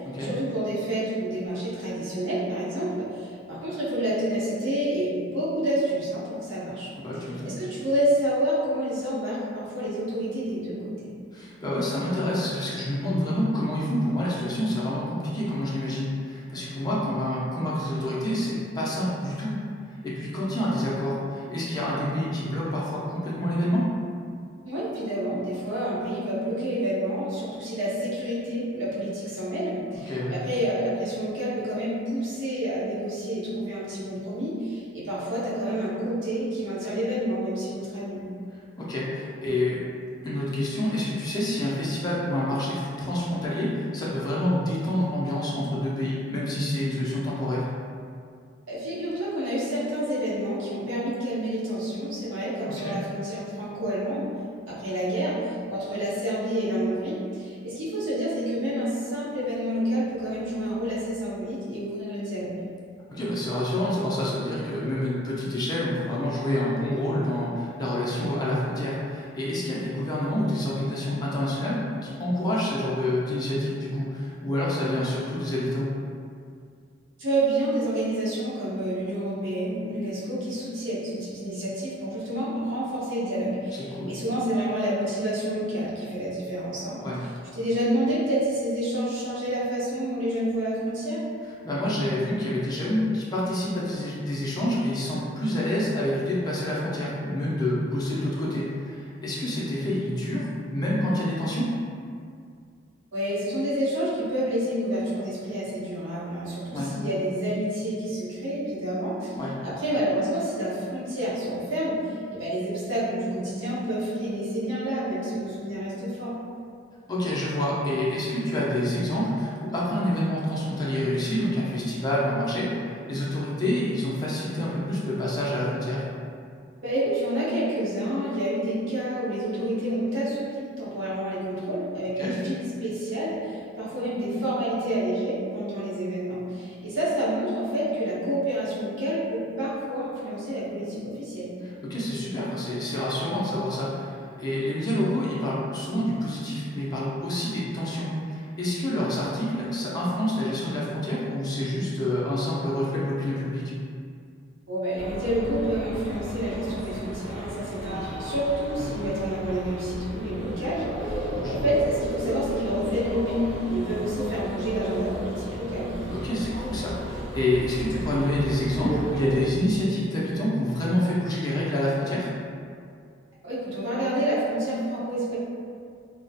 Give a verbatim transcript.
OK. surtout pour des fêtes ou des marchés traditionnels, par exemple. Par contre, il faut de la ténacité et beaucoup d'astuces hein, pour que ça marche. Bah, tu Est-ce m'étonnes. que tu voudrais savoir comment ils embarquent parfois les autorités des deux côtés? Bah, ouais, ça m'intéresse parce que je me demande vraiment comment ils font. Pour moi, la situation, c'est vraiment compliqué comment je l'imagine. Parce que pour moi, convain convaincre les autorités, c'est pas simple du tout. Et puis quand il y a un désaccord, est-ce qu'il y a un des pays qui bloque parfois complètement l'événement? Oui, évidemment, des fois, un pays va bloquer l'événement, surtout si la sécurité ou la politique s'en mêle. OK. Mais après, euh, la pression locale peut quand même pousser à négocier et trouver un petit compromis. Et parfois, tu as quand même un côté qui maintient l'événement, même si l'autre annule. OK, et une autre question, est-ce que tu sais si un festival ou un marché f transfrontalier, ça peut vraiment détendre l'ambiance entre deux pays, même si c'est une solution temporaire? Bah, figure-toi qu'on a eu certains événements qui ont permis de calmer les tensions, c'est vrai, comme sur la OK. frontière franco-allemande, après la guerre, entre la Serbie et la Hongrie. Et ce qu'il faut se dire, c'est que même un simple événement local peut quand même jouer un rôle assez symbolique et ouvrir le dialogue. OK, bah, c'est rassurant, c'est pour ça, ça veut dire que même à une petite échelle, on peut vraiment jouer un bon rôle dans la relation à la frontière. Et est-ce qu'il y a des gouvernements ou des organisations internationales qui encouragent ce genre de d'initiative du coup? Ou alors ça vient surtout des habitants? Tu as bien des organisations comme euh, l'Union européenne ou l'UNESCO qui soutiennent ce type d'initiative pour justement renforcer le dialogue. C'est cool. Et souvent, c'est vraiment la motivation locale qui fait la différence, hein. Ouais. Tu t'es déjà demandé peut-être si ces échanges changeaient la façon dont les jeunes voient la frontière? Bah, moi, j'avais vu qu'il y avait des jeunes qui participent à des é des échanges et ils se sentent plus à l'aise avec l'idée de passer la frontière ou même de bosser de l'autre côté. Est-ce que cet effet, il dure, même quand il y a des tensions? Oui, ce sont des échanges qui peuvent laisser une ouverture d'esprit assez durable, hein, surtout Ouais, s'il y a des amitiés qui se créent, évidemment. ouais. Après, malheureusement, si la frontière se referme, eh ben, les obstacles du quotidien peuvent freiner ces liens-là, même si le souvenir reste fort. OK, je vois, et est-ce que tu as des exemples où après un événement transfrontalier réussi, donc un festival, un marché, les autorités, ils ont facilité un peu plus le passage à la frontière? Bah, écoute, il y en a quelques-uns. Il y a eu des cas où les autorités ont assoupli temporairement les contrôles, avec des OK. files spéciales, parfois même des formalités allégées pendant les événements. Et ça, ça montre en fait que la coopération locale peut parfois influencer la politique officielle. OK, c'est super, bah, c'est c'est rassurant de savoir ça. Et les médias locaux, ils parlent souvent du positif, mais ils parlent aussi des tensions. Est-ce que leurs articles, ça influence la gestion de la frontière ou c'est juste, heu, un simple reflet de l'opinion publique? Bon, ben, les médias locaux peuvent influencer la gestion des frontières, hein, ça c'est clair. Surtout s'ils mettent en avant les réussites ou les blocages. En fait, ce qu'il faut savoir, c'est qu'ils reflètent l'opinion. Ils peuvent aussi faire bouger l'agenda politique local. OK, c'est cool ça. Et est-ce que tu pourrais me donner des exemples où il y a des initiatives d'habitants qui ont vraiment fait bouger les règles à la frontière? Ouais, écoute, on va regarder la frontière franco-espagnole.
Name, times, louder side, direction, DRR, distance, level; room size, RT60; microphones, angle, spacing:
voice 1, 0.2-6.9 7.4-11.1 24.6-38.2 48.7-54.3 54.7-62.6 77.2-91.2 103.1-109.3 109.6-116.3 126.8-141.5 154.7-166.2 173.4-175.4, right 1 dB, 90° right, -8 dB, 0.7 m, -28 dB
voice 2, 7.0-7.5 11.3-19.6 19.9-23.9 30.1-30.3 38.5-39.8 40.2-47.7 52.8-52.9 63.1-75.9 83.7-84.1 87.0-87.2 91.6-101.7 106.7-106.9 109.4-109.5 117.1-126.0 132.2-132.4 141.8-153.7 158.8-158.9 161.3-161.6 166.1-172.3, left 1 dB, 20° left, -6 dB, 0.4 m, -27 dB
city broadcast, 154.9-169.4, equal, 35° right, 0.6 m, -34 dB
2.3 x 2.0 x 2.6 m, 2.2 s
head